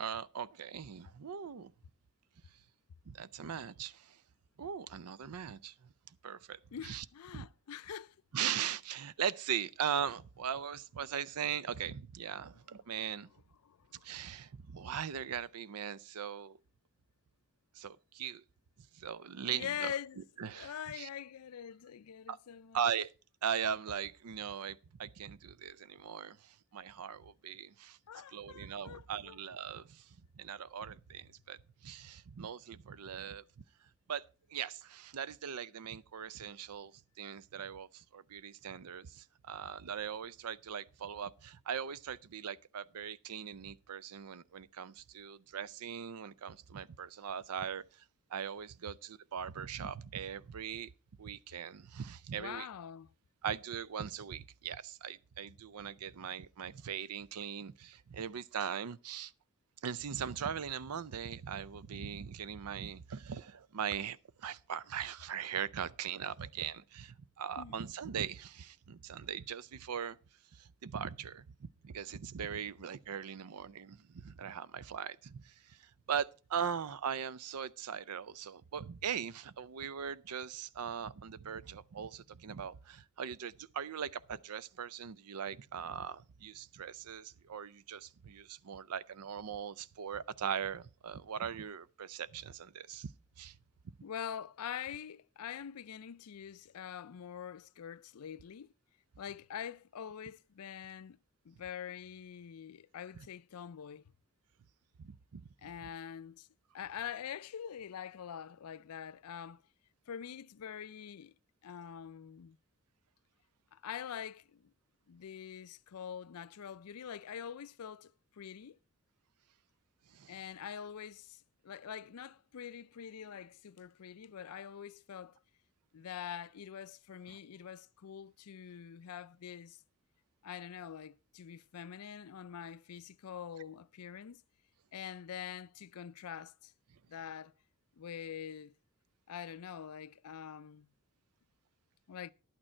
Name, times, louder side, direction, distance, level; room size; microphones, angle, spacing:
voice 1, 0.0-1.7 3.1-4.2 4.6-5.9 6.2-7.1 7.3-7.5 8.3-13.3 14.0-16.6 17.7-18.4 18.9-19.9 20.4-21.1 22.3-22.4 22.7-23.1 23.4-28.0 28.3-33.6 34.1-48.0 48.3-50.9 51.2-52.7 53.4-59.3 59.8-70.2 70.5-93.1 93.4-93.6 105.0-105.5 120.1-120.3 127.3-127.4, right 8 dB, 85° right, 0.5 m, -40 dB
voice 2, 6.7-8.1 13.6-14.1 19.5-20.2 20.5-22.8 28.1-29.4 52.3-53.1 67.6-67.7 94.0-98.7 99.2-101.2 101.4-104.0 105.6-106.5 106.7-109.6 110.1-111.3 111.6-112.6 113.7-114.7 115.1-118.8 120.3-125.4 125.9-129.8 130.4-134.4 134.9-136.7 137.1-137.5 138.0-138.7 139.3-140.9 142.1-142.3, left 8 dB, 80° left, 0.4 m, -44 dB
11.0 x 8.8 x 4.3 m
head